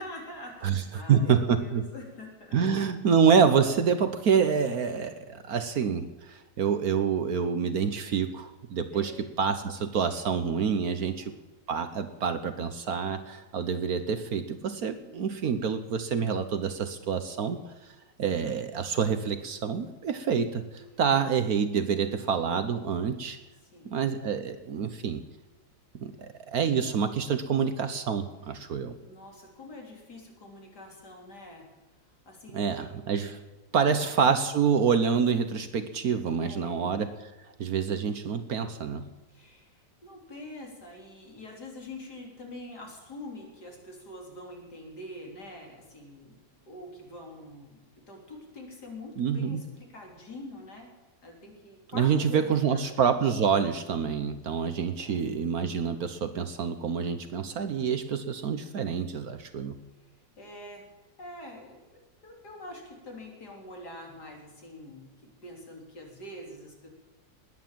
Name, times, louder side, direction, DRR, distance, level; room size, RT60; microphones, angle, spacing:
voice 1, 0.0-2.6 8.9-9.2 10.9-11.4 23.7-24.0 29.0-31.6 32.3-32.9 33.1-33.3 33.8-34.0 36.4-36.8 39.3-46.3 46.7-47.8 48.1-50.9 51.2-52.8 55.0-55.2 60.4-60.9 61.2-61.8 62.2-65.1 65.4-66.9, left 1 dB, 60° left, 0 dB, 4.1 m, -45 dB
voice 2, 1.1-1.9 2.5-11.3 11.7-17.6 18.2-23.4 23.8-25.2 26.0-28.9 32.5-33.4 33.7-37.1 37.6-39.1 49.2-49.6 51.9-59.8, right 6 dB, 60° right, 10 dB, 1.3 m, -27 dB
20.0 x 9.3 x 7.5 m, 1.1 s
omnidirectional pair, 2.0 m